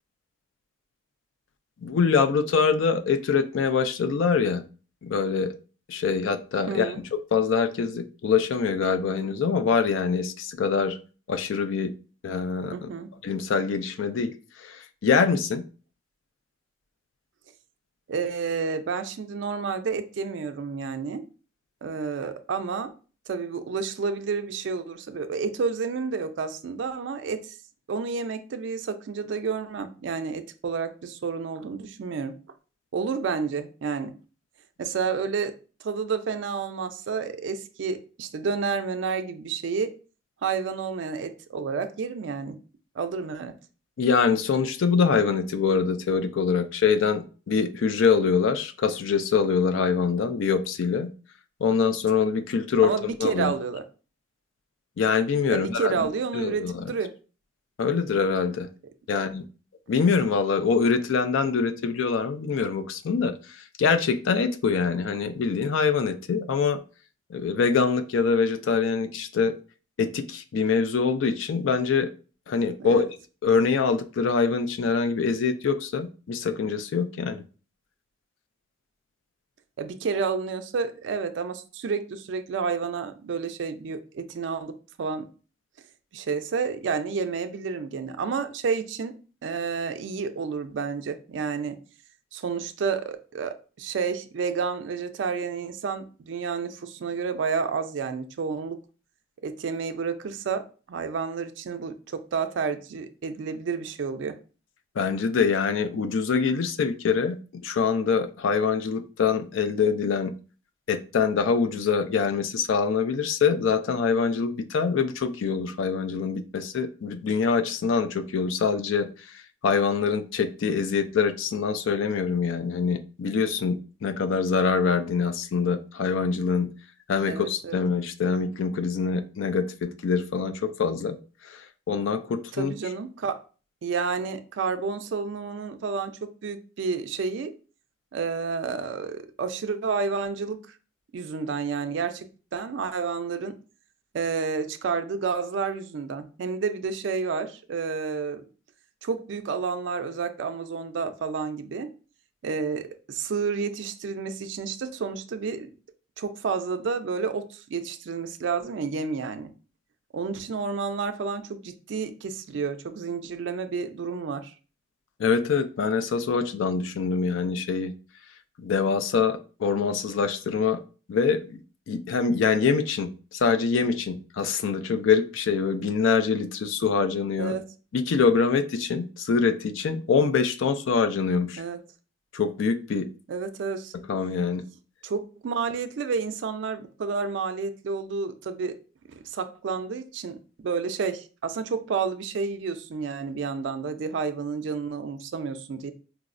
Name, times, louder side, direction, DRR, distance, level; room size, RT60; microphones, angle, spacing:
voice 1, 1.8-4.6 5.0-5.5 5.9-6.9 7.3-11.0 11.3-11.9 12.2-12.9 13.2-14.3 14.6-15.6 44.0-51.1 51.6-53.5 55.0-56.0 56.3-56.8 57.8-58.7 59.1-59.4 59.9-63.3 63.8-66.8 67.3-69.5 70.0-72.1 72.5-73.2 73.4-77.4 105.0-110.3 110.9-119.1 119.6-126.7 127.1-131.2 131.5-131.6 131.9-132.7 165.2-167.9 168.6-170.8 171.1-171.6 171.9-177.5 177.9-181.6 182.3-183.1 184.1-184.6, left 5 dB, 85° left, 9 dB, 0.4 m, -24 dB
voice 2, 6.7-7.0 12.7-13.1 18.1-21.2 21.8-22.9 23.3-27.6 27.9-32.3 32.9-34.1 34.8-35.5 35.8-39.9 40.4-42.6 43.0-43.5 52.8-53.8 55.5-57.1 59.1-59.2 72.8-73.1 79.8-85.3 86.1-89.1 89.4-91.8 92.3-98.8 99.4-104.4 127.3-127.8 132.5-133.4 133.8-137.5 138.1-140.6 141.1-142.3 142.5-143.6 144.1-148.4 149.0-151.9 152.4-155.7 156.2-159.5 160.1-164.5 177.4-177.6 181.6-181.8 183.3-183.9 185.0-188.7 189.1-190.4 190.6-195.9, right 5 dB, 70° right, 10 dB, 0.4 m, -30 dB
4.6 x 2.0 x 2.4 m, 0.36 s
head